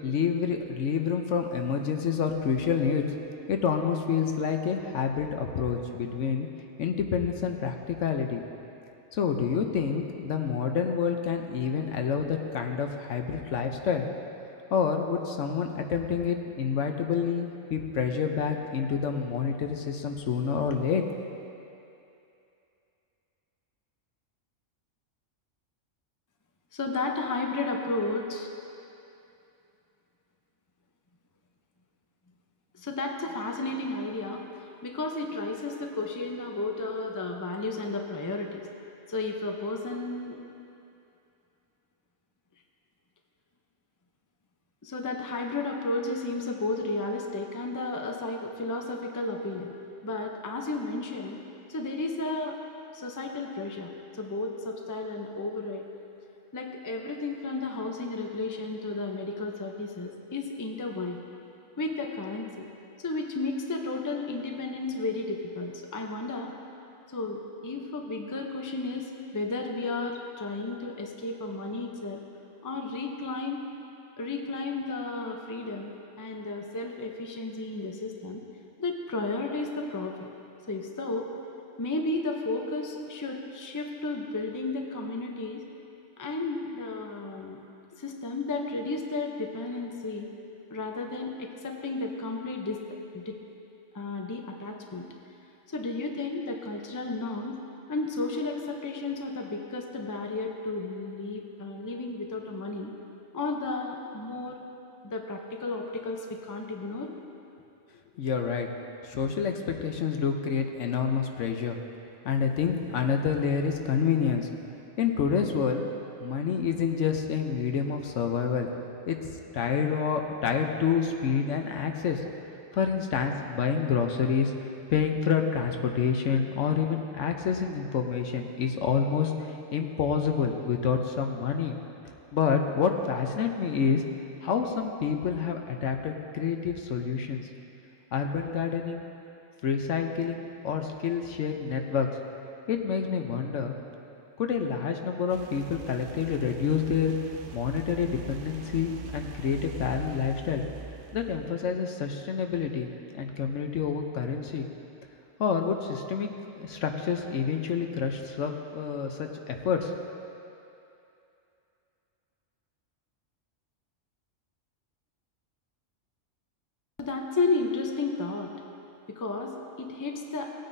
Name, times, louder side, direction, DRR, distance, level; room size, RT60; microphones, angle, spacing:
voice 1, 0.0-3.0 3.5-6.5 6.8-8.5 9.1-14.1 14.7-21.0 108.2-108.7 109.0-111.8 112.2-114.5 115.0-115.8 116.2-118.7 119.1-119.2 119.5-122.2 122.7-124.5 124.9-129.3 129.7-131.8 132.3-134.0 134.4-137.5 138.1-139.0 139.6-142.1 142.7-143.7 144.4-147.1 147.5-150.6 151.1-152.9 153.1-154.7 155.4-156.3 156.6-159.9, left 6 dB, 75° left, 4 dB, 1.1 m, -28 dB
voice 2, 26.7-28.5 32.7-34.5 34.8-38.7 39.1-40.4 44.8-49.7 50.0-51.4 51.7-52.6 52.9-53.9 54.2-55.8 56.5-61.2 61.8-62.7 63.0-66.5 67.1-72.2 72.6-73.6 74.2-78.4 78.8-80.3 80.7-81.3 81.8-85.6 86.2-87.6 87.9-90.3 90.7-92.8 93.1-93.4 93.9-95.1 95.7-97.6 97.9-102.9 103.3-104.6 105.0-107.1 167.0-168.5 169.1-170.5, left 3 dB, 20° left, 2 dB, 0.6 m, -33 dB
sound 1, 145.3-151.5, right 4 dB, 55° right, 0.7 m, -43 dB
18.0 x 9.0 x 2.7 m, 2.8 s
omnidirectional pair, 1.3 m